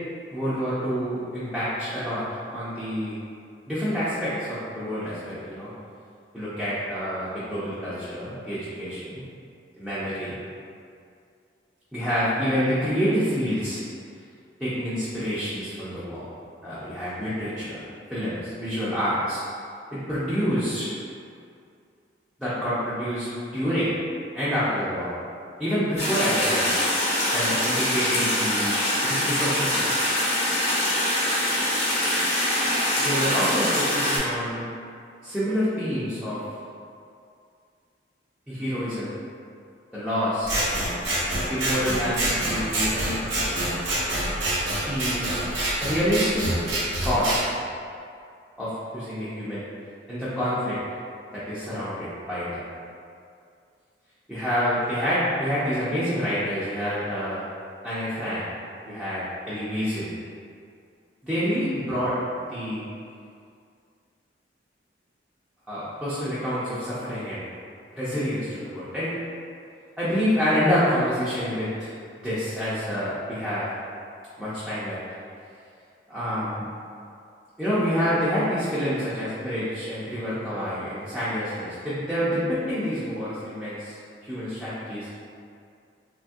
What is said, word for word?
World War Two impacts a lot on the different aspects of the world as well. You know, you look at uh, the global culture, the education, the memory. We have even the creative fields taking inspirations from the war. Uh, we had literature, films, visual arts. It produced that got produced during and after the war, even before as well, and indicating the history processes. So we're also focusing on similar themes of the heroism, the loss, the moral aspect, the realistic cost of losing a human in the conflict that is surrounded by them. You have they had we had these amazing writers. You had uh, Anne Frank. You had Elie Wiesel. They really brought the uh, personal accounts of suffering and resilience to the world. And I believe I'll end our conversation with this as uh, we have much time left. Um, you know, we have they had these films such as Bridge and River Kawai and Sanders. They, they're depicting these wars, immense human strategies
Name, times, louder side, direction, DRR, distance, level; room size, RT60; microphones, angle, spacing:
voice 1, 0.3-3.2 3.7-5.7 6.3-9.2 9.8-10.3 11.9-13.8 14.6-16.3 16.6-19.4 19.9-20.9 22.4-23.3 23.5-23.9 24.3-25.1 25.6-26.7 27.3-28.8 29.0-30.1 33.0-34.6 35.2-36.4 38.5-39.1 39.9-40.6 41.5-43.2 44.9-45.3 45.8-46.6 47.0-47.4 48.6-49.6 50.1-50.8 51.3-52.7 54.3-57.4 57.8-58.5 58.8-60.1 61.2-62.2 62.5-62.8 65.7-67.5 67.9-69.2 70.0-71.9 72.2-73.7 74.4-75.0 76.1-76.6 77.6-84.0 84.2-85.1, equal, ahead, -13 dB, 0.4 m, -27 dB
sound 1, 26.0-34.2, left 1 dB, 40° left, 0.8 m, -24 dB
Scissors, 40.4-47.4, right 1 dB, 80° right, 0.7 m, -26 dB
3.1 x 2.3 x 2.6 m, 2.4 s
head